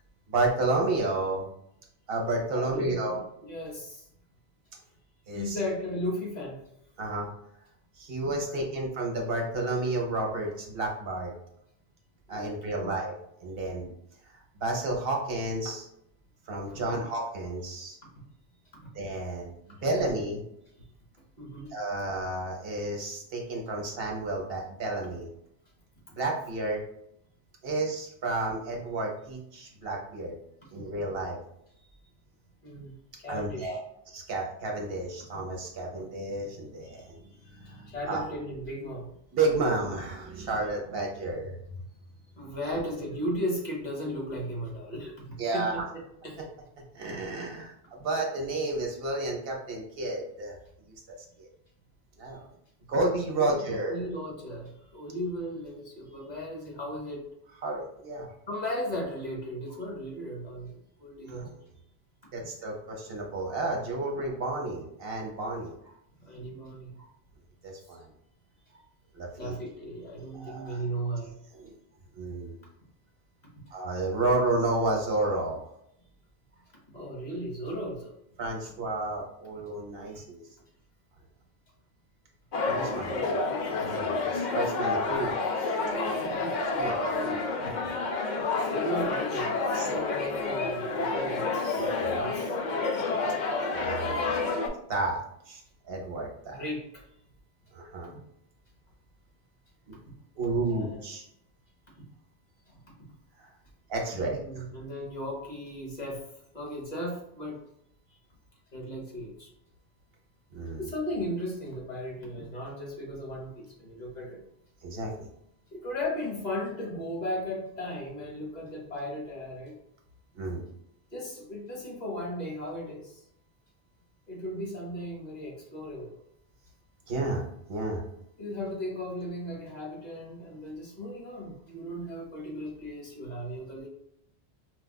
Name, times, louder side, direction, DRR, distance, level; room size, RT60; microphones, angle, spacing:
voice 1, 0.3-1.5 2.1-3.2 5.3-5.6 7.0-7.3 8.0-11.3 12.3-13.1 13.4-13.9 14.3-15.9 16.5-18.0 18.9-20.4 21.7-25.3 26.1-26.8 27.6-30.3 30.7-31.4 33.3-33.8 34.1-37.2 37.5-38.2 39.3-41.5 42.7-42.8 45.4-45.7 46.9-50.6 51.1-51.5 52.2-52.5 52.9-54.1 57.6-58.3 61.3-61.5 62.3-65.7 67.0-67.1 67.6-68.1 69.1-69.5 70.3-70.8 71.5-71.7 72.2-72.6 73.7-75.7 78.4-80.4 82.6-83.1 83.7-85.3 85.6-85.7 86.0-87.5 88.4-88.6 89.7-89.9 91.8-92.3 93.7-94.4 94.9-96.6 97.7-98.1 99.9-100.0 100.4-101.2 103.4-103.5 103.9-104.6 110.5-110.8 114.8-115.3 120.4-120.6 127.1-127.4 127.7-128.0, right 2 dB, 60° right, 0 dB, 1.0 m, -31 dB
voice 2, 2.5-4.1 5.3-6.6 8.4-8.8 12.3-13.0 16.7-17.0 21.4-21.7 32.6-33.8 36.8-37.0 37.4-39.1 42.3-46.4 53.4-57.3 58.5-60.7 61.0-61.6 66.2-66.9 69.4-71.3 76.9-78.1 82.8-83.5 83.8-83.9 86.2-86.5 88.6-92.5 92.9-93.2 96.5-97.0 100.6-101.0 102.7-102.8 104.1-106.3 106.5-107.6 108.7-109.5 110.7-114.4 115.7-119.8 121.1-123.2 124.3-126.1 128.4-133.9, equal, 40° left, -2 dB, 1.1 m, -36 dB
sound 1, 82.5-94.7, left 3 dB, 60° left, 0.5 m, -29 dB
4.6 x 2.4 x 2.2 m, 0.74 s
omnidirectional pair, 1.2 m